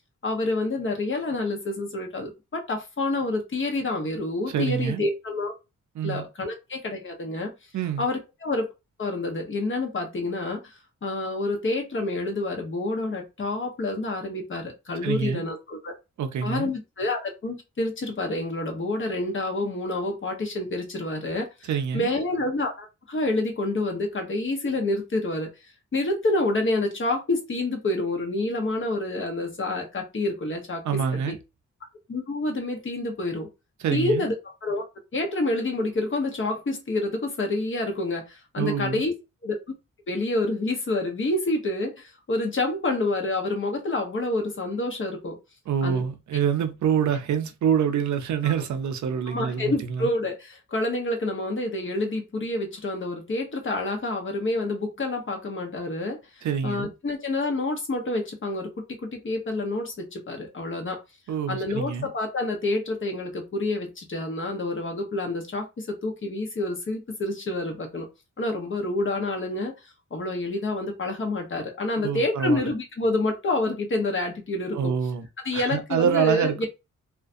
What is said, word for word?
அவரு வந்து இந்த ரியல் அனாலிசிஸ்ன்னு சொல்லிட்டு அது ரொம்ப டஃப்பான ஒரு தியரி தான். வெறும் தியரி சரிங்க. இல்ல ம். கணக்கே கிடையாதுங்க. ம். அவர்கிட்ட ஒரு புத்தகம் இருந்தது. என்னன்னு பார்த்தீங்கன்னா, அ ஒரு தேற்றம் எழுதுவாரு. போர்டோட டாப்ல இருந்து ஆரம்பிப்பாரு. சரிங்க. கல்லூரியில நான் சொல்றேன். ஓகேங்க. ஆரம்பிச்சு அத பிரிச்சிருப்பாரு. எங்களோட போர்ட ரெண்டாவோ, மூணாவோ பார்ட்டிஷன் பிரிச்சுருவாரு. சரிங்க. மேல இருந்து அழகா எழுதி கொண்டு வந்து கடைசில நிறுத்திருவாரு. நிறுத்துன உடனே அந்த சாக் பீஸ் தீர்ந்து போயிரும். ஒரு நீளமான ஒரு அந்த ச கட்டி இருக்கும் இல்லையா? சாக் பீஸ் ஆமாங்க. கட்டி. முழுவதுமே தீர்ந்து போயிரும். சரிங்க. தீர்ந்ததுக்கு அப்புறம் அந்த தேற்றம் எழுதி முடிக்கிறதுக்கும், அந்த சாக் பீஸ் தீர்றதுக்கும் சரியா இருக்குங்க. அந்த ஓ! கடைசி இத தூக்கி வெளிய ஒரு வீசுவாரு. வீசிட்டு ஒரு ஜம்ப் பண்ணுவாரு. அவரு முகத்துல அவ்வளோ ஒரு சந்தோஷம் இருக்கும். ஓ! அந் இது வந்து ப்ரூவ்டா ஹென்ஸ் ப்ரூவ்ட் அப்டின்றதுலனே ஒரு சந்தோஷம் வரும் ஆமா. இல்லைங்களா? இதுல ஹென்ஸ் பார்த்தீங்களா? ப்ரூவ்டு. குழந்தைங்களுக்கு நம்ம வந்து இத எழுதி புரிய வச்சுட்டோம். அந்த ஒரு தேற்றத்த அழகா அவருமே வந்து புக்கெல்லாம் பார்க்க மாட்டாரு. ஆ சரிங்க. சின்ன சின்னதா நோட்ஸ் மட்டும் வச்சுப்பாங்க. ஒரு குட்டி குட்டி பேப்பர்ல நோட்ஸ் வச்சுப்பாரு. அவ்வளோதான். ஓ! அந்த சரிங்க. நோட்ஸ பார்த்து அந்த தேற்றத்த எங்களுக்கு புரிய வச்சுட்டாருன்னா, அந்த ஒரு வகுப்புல அந்த சாக் பீஸ தூக்கி வீசி ஒரு சிரிப்பு சிரிச்சுருவாரு பார்க்கணும். ஆனா ரொம்ப ரூடான ஆளுங்க. அவ்வளோ எளிதா வந்து பழக மாட்டாரு. ஆனா அந்த ஓ! தேற்றம் பரவால்ல. நிரூபிக்கும்போது மட்டும் அவர்கிட்ட இந்த ஒரு ஆட்டிட்யூட் ஓ! இருக்கும். அது எனக்கு அது ஒரு வந்து அழகா இருக்கும்.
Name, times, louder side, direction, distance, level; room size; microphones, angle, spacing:
voice 1, 0.2-5.5 6.0-7.5 8.0-8.7 9.0-10.7 11.0-15.9 16.4-25.5 25.9-30.8 31.3-31.4 32.1-33.5 33.9-34.3 34.6-34.8 35.1-39.1 39.4-39.6 40.1-45.4 45.8-46.0 48.4-48.5 49.3-58.7 59.0-61.0 61.5-68.1 68.4-69.7 70.1-74.9 75.4-76.7, left 2 dB, 40° left, 0.8 m, -28 dB
voice 2, 4.5-5.0 6.0-6.2 7.7-8.1 15.0-15.4 16.2-16.7 21.7-22.1 30.8-31.4 33.8-34.3 38.6-39.0 45.7-50.1 56.4-56.9 61.3-62.1 72.0-72.6 74.7-75.3 75.5-76.7, right 7 dB, 70° right, 0.5 m, -26 dB
2.4 x 2.1 x 2.5 m
cardioid pair, 85°, 30 cm